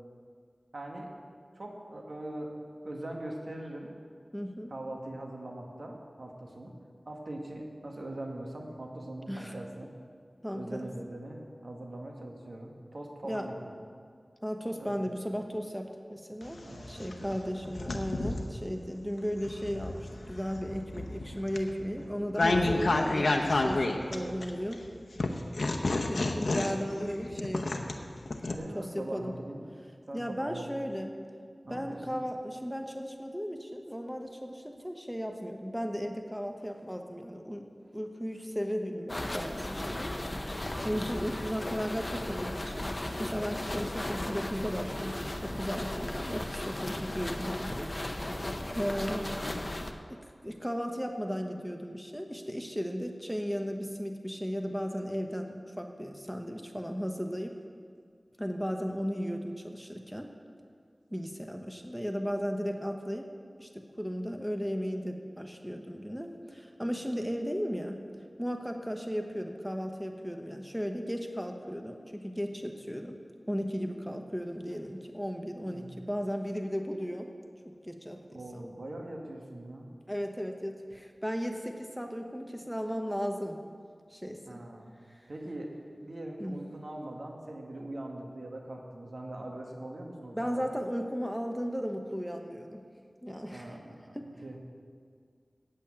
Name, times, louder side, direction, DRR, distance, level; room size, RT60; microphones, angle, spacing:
voice 1, 0.7-3.9 4.7-6.8 7.1-9.9 10.5-13.8 14.8-15.1 16.6-17.4 22.6-22.9 23.8-24.4 28.6-29.6 30.1-30.8 31.6-32.2 40.7-41.0 75.6-76.0 78.3-79.9 84.5-84.9 85.3-90.6 93.5-94.6, right 1 dB, 65° right, 0 dB, 1.7 m, -42 dB
voice 2, 4.3-4.7 9.3-9.5 10.4-10.9 13.2-13.5 14.4-24.8 26.1-27.9 28.7-29.3 30.1-31.1 31.7-37.7 37.9-40.1 40.8-47.9 48.7-49.3 50.1-57.6 58.4-60.3 61.1-63.3 63.6-68.0 68.4-73.2 73.5-77.3 77.6-78.2 78.5-78.7 80.1-83.6 84.1-84.6 85.1-85.2 86.4-86.6 90.3-92.8 93.2-93.8 94.1-94.3, equal, ahead, 4 dB, 1.0 m, -35 dB
sound 1, 16.4-18.6 19.2-24.7 25.2-28.5, left 2 dB, 85° left, 0.8 m, -30 dB
sound 2, 39.1-49.9, left 1 dB, 40° left, 0.9 m, -36 dB
8.7 x 8.2 x 8.7 m, 2.2 s
wide cardioid pair, 40°, 0 cm